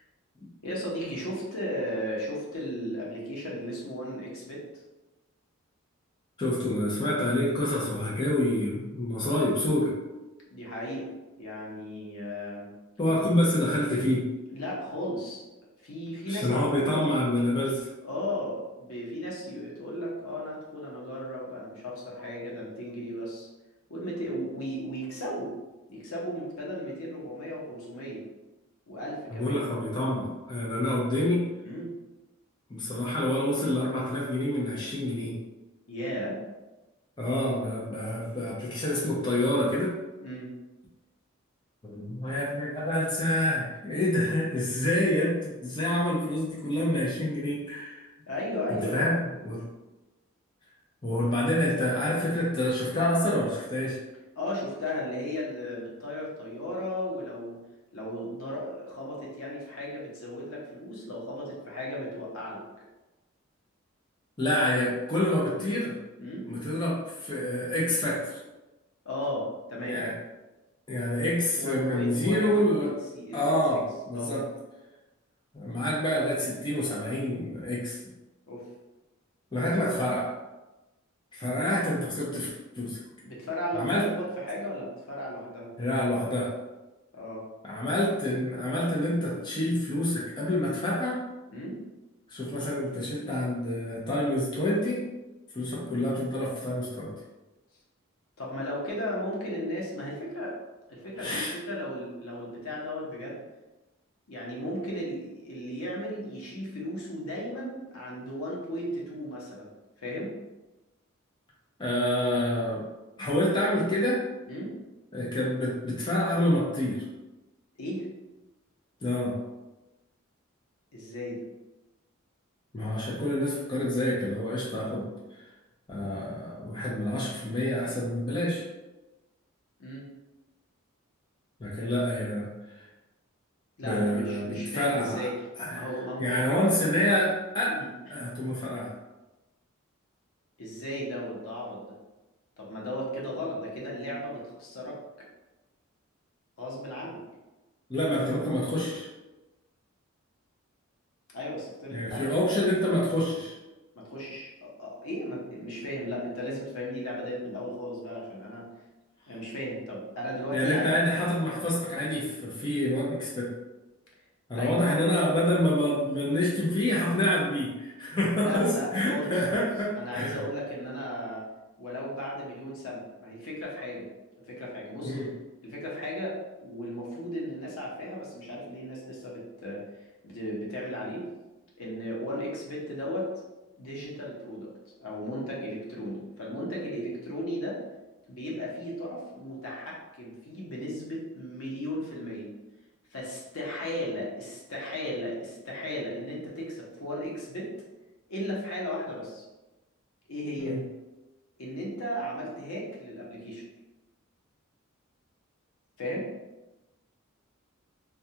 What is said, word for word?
يا صديقي، شفت شفت الابليكيشن اللي اسمه وان اكس بت. شفته، سمعت عليه قصص وحكاوي مصايب سودة. دي حقيقة. يعني آه، اوعى تكون بس دخلت فيه. لا خالص. في في ناس عشان هو بيطمع عمالين. من اللي بس. اه ب- في ناس تقول لك اه انا ادخل انا اجرب، انا مش هخسر حاجة، ده ميتين جنيه بس. والمت... وي... ويكسبوا يكسبوا بدل ميتين اربعمية و500 و1000 بقول كمان. لك هو بيطمع، يعني انا قدامي امم بصراحة الولا وصل ل اربعة آلاف جنيه من عشرين جنيه. ياه. اه، بابلكيشن اسمه الطيارة كده. امم يا ابن الغلاسة، ايه ده؟ ازاي يا ابني؟ ازاي عمل الفلوس دي كلها من عشرين جنيه؟ ايوه انت ايوه. فاهم؟ وبعدين انت عارف فكرة شفتها اصلا ولا شفتهاش؟ اه شفتها، اللي هي اللي بتطير طيارة، ولو لو در... خبطت يعني في حاجة بتزود لك فلوس، لو خبطت في حاجة بتوقع لك. لا، هي كل ما بتطير امم بتضرب في اكس فاكتور. اه تمام. يعني يعني اكس من زيرو ل... واحد اه ستة اه. بالظبط. معاك بقى لغايه ستين و70 اكس اوف. لغايه ما تفرقع. فرقعت انت خسرت فلوسك. بتفرقع لما عملت تخبط في حاجة ولا بتفرقع لوحدها؟ لا لوحدها. اه. عملت ان عملت ان انت تشيل فلوسك قبل ما تفرقع. امم شوف مثلا انت شلت عند تايمز عشرين، فلوسك كلها بتتضرب في تايمز عشرين. طب ما لو كده ممكن الناس، ما هي الفكرة. الفكرة في ايه؟ الفكرة لو ال... لو البتاع دوت بجد. يعني ممكن ال- اللي يعمل يشيل فلوسه دايما عند واحد فاصلة اتنين مثلا، فاهم؟ آه حاولت اعمل كده. امم آه، كانت بت- بتفرقع قبل ما تطير. ايه؟ اه، ازاي ده؟ ما هو عشان كل الناس فكرت زيك اللي هو قشطة هاخد آه واحد من عشرة في المية أحسن من بلاش. امم لكن لا، هي ب- لا انا مش مش فاهم بتفرقع. ازاي. ما هو ما هو يعني وانس إن هي أه مم. هتقوم مفرقعة. ازاي دوت؟ ده عبط ده. طب ما دوت كده غلط، ده كده اللعبة بتخسرك غصب عنك. لا، ما أنت ممكن ما تخشش. ايوه بس افترض يعني في انا أوبشن أنت ما تخشش. ما تخشش أ- أ- ايه ما... مش فاهم. لا انت لازم تفهمني اللعبة ديت من الاول خالص بقى، عشان انا انا مش فاهم. طب انا يعني دلوقتي أنت انا. عادي حاطط محفظتك عادي في في وان إكس بت. أنا ايوه. واضح إن أنا بدل ما ب- بنشتم فيه هقنعك بيه. لا بس لا خالص خالص، انا عايز اقول لك ان انا ولو بعد مليون سنة، ما هي الفكرة في حاجة. الفكرة في حاجة، بص. مم. الفكرة في حاجة، والمفروض ان الناس عارفاها، بس مش عارف ليه الناس لسه بت, بت بتعمل عليه. ان وان اكس بت دوت ديجيتال برودكت او منتج الكتروني، فالمنتج الالكتروني ده بيبقى فيه طرف متحكم فيه بنسبة مليون في المية. فاستحالة استحالة استحالة ان انت تكسب في وان اكس بت الا في حالة واحدة بس. ايه هي؟ مم. ان انت عملت هاك للابليكيشن. فاهم؟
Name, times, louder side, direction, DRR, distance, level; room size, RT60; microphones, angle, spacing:
voice 1, 0.6-4.6 10.5-11.1 11.4-12.7 14.5-15.4 15.8-17.0 18.0-23.5 23.9-25.5 25.9-28.2 28.9-29.6 31.6-31.9 35.9-36.4 40.2-40.5 48.3-49.5 54.4-57.6 57.9-62.6 66.2-66.5 69.0-70.0 71.5-73.8 74.1-74.4 78.5-78.6 83.2-85.7 87.1-87.4 91.5-91.8 98.4-100.5 100.9-103.4 104.3-109.7 110.0-110.3 114.5-114.7 117.8-118.1 120.9-121.4 129.8-130.1 133.8-136.8 137.7-137.9 140.6-141.9 142.6-145.0 146.6-147.2 151.3-152.3 154.0-158.7 159.3-160.9 162.7-162.9 164.6-164.7 168.4-169.7 170.0-171.4 171.8-174.1 174.5-175.1 175.6-179.8 180.2-181.3 181.8-183.3 183.8-184.7 185.0-187.8 188.3-192.5 193.1-197.7 198.3-199.4 200.3-200.8 201.6-203.6 206.0-206.3, equal, 90° left, -4 dB, 0.8 m, -35 dB
voice 2, 6.4-9.9 13.0-14.2 16.3-17.9 29.3-31.4 32.7-35.4 37.2-40.0 41.8-48.1 48.7-49.6 51.0-54.0 64.4-65.9 66.4-68.4 69.8-70.1 70.9-72.9 73.3-74.4 75.5-78.0 79.5-80.3 81.3-83.0 83.7-84.1 85.8-86.5 87.6-91.2 92.3-95.0 95.5-97.1 101.2-101.5 111.8-112.8 113.2-114.2 115.1-117.0 119.0-119.4 122.7-125.1 125.9-128.7 131.6-132.5 133.8-135.3 135.6-135.9 136.2-137.8 138.1-138.9 147.9-149.1 151.9-153.5 160.5-163.5 164.5-170.4 175.0-175.3 200.6-200.8, left 1 dB, 20° left, -5 dB, 0.5 m, -27 dB
2.3 x 2.2 x 2.7 m, 1.1 s
head